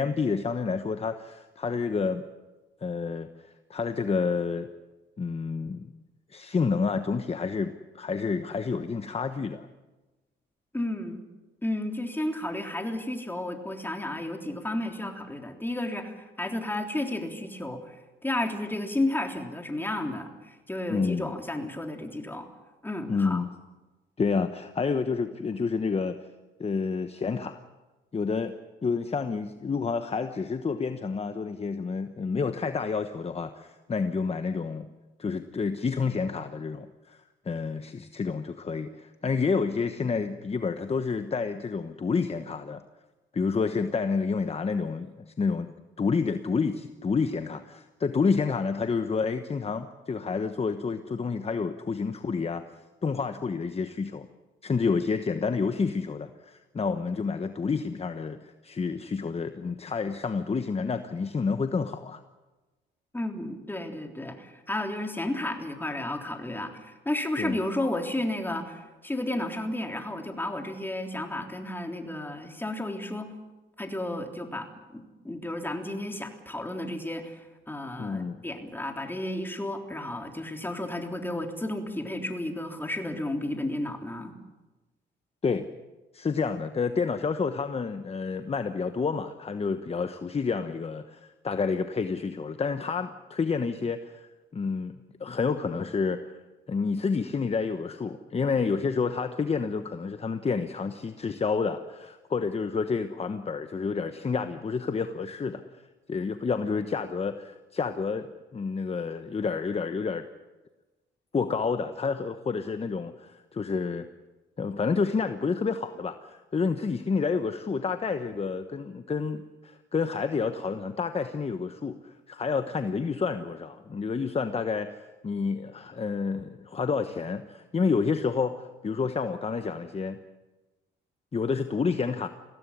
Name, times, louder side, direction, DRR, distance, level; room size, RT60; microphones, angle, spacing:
voice 1, 0.0-2.3 2.8-4.7 5.2-5.9 6.3-9.7 20.9-21.4 23.1-23.5 24.2-26.3 26.6-27.6 28.1-28.5 28.8-34.8 35.2-37.2 37.4-42.8 43.3-45.7 46.0-54.3 54.6-62.2 67.4-67.6 78.0-78.4 85.4-85.7 86.1-94.9 95.2-96.4 96.7-105.8 106.1-110.3 111.3-114.1 114.6-130.2 131.3-132.3, left 5 dB, 30° left, 9 dB, 1.2 m, -29 dB
voice 2, 10.7-11.3 11.6-22.5 22.8-23.4 63.1-73.3 73.8-84.3, left 1 dB, 10° left, 4 dB, 3.6 m, -32 dB
22.5 x 16.5 x 10.0 m, 1.2 s
cardioid pair, 90°, 20 cm